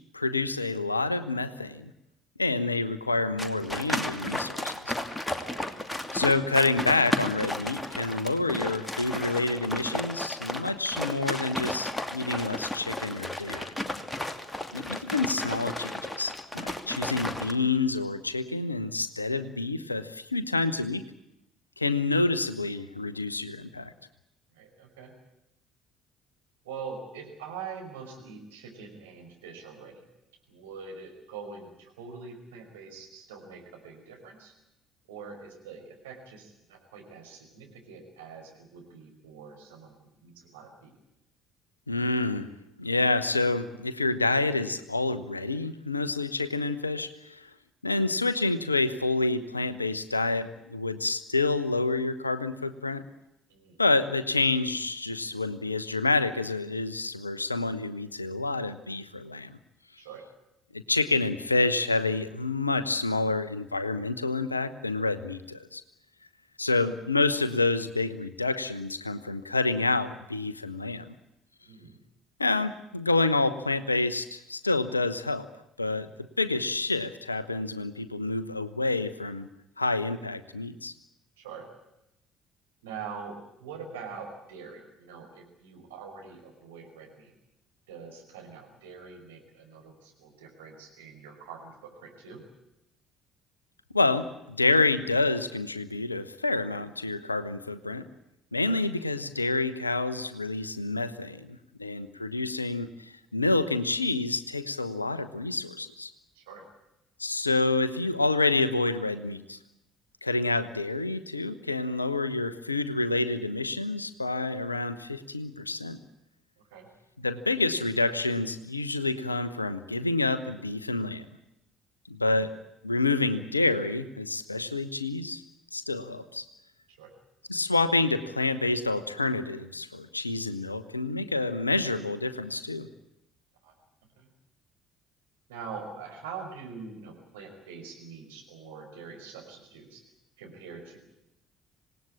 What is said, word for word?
produce a lot of methane and may require more land use. So cutting back on methane and lower your food-related emissions much more than just eating less chicken regularly. Salad waste. Choosing beans or chicken instead of beef a few times a week can noticeably reduce your impact. Right, okay. Well, if I mostly eat chicken and fish already, would going totally plant-based still make a big difference? Or is the effect just not quite as significant as it would be for someone who eats a lot of beef? Mm, yeah, so if your diet is already mostly chicken and fish, then switching to a fully plant based diet would still lower your carbon footprint, Mhm. but the change just wouldn't be as dramatic as it is for someone who eats a lot of beef or lamb. Sure. The chicken and fish have a much smaller environmental impact than red meat does. So most of those big reductions come from cutting out beef and lamb. Mm. Yeah, going all plant based still does help, but the biggest shift happens when people move away from high impact meats. Sure. Now, what about dairy? You know, if you already avoid red meat, does cutting out dairy make a noticeable difference in your carbon footprint too? Well, dairy does contribute a fair amount to your carbon footprint, mainly because dairy cows release methane, and producing milk and cheese takes a lot of resources. Sure. So, if you already avoid red meat, cutting out dairy too can lower your food related emissions by around fifteen percent. Okay. The biggest reductions usually come from giving up beef and lamb, but removing dairy, especially cheese, still helps. Sure. Swapping to plant based alternatives for cheese and milk can make a measurable difference too. Uh, okay. Now, uh, how do you know plant-based meats or dairy substitutes compare to?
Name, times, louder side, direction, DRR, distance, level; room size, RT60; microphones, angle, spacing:
voice 1, 0.1-1.9 2.4-4.9 6.1-13.7 14.7-21.0 21.8-23.9 41.9-42.5 42.8-47.5 47.8-53.0 53.8-59.6 60.9-65.8 66.6-71.1 72.4-75.5 75.8-79.5 79.8-80.9 93.9-98.0 98.5-106.1 107.2-109.6 110.2-116.0 117.2-121.2 122.1-122.5 122.8-125.4 125.7-126.5 127.5-132.9, left 3 dB, 85° left, 14 dB, 0.9 m, -28 dB
sound 1, 3.4-17.5, left 1 dB, 10° left, 2.7 m, -34 dB
voice 2, 24.5-25.1 26.6-30.0 30.5-34.5 35.1-40.0 40.2-40.9 53.5-53.8 60.0-60.2 71.6-72.0 81.4-81.7 82.8-87.3 87.9-92.4 98.6-98.8 106.3-106.7 116.7-116.9 127.0-127.1 133.6-133.7 134.2-134.3 135.5-140.0 140.4-141.0, right 5 dB, 70° right, 1 dB, 5.5 m, -44 dB
26.5 x 18.5 x 8.8 m, 0.88 s
figure-of-eight pair, 50°, 0 cm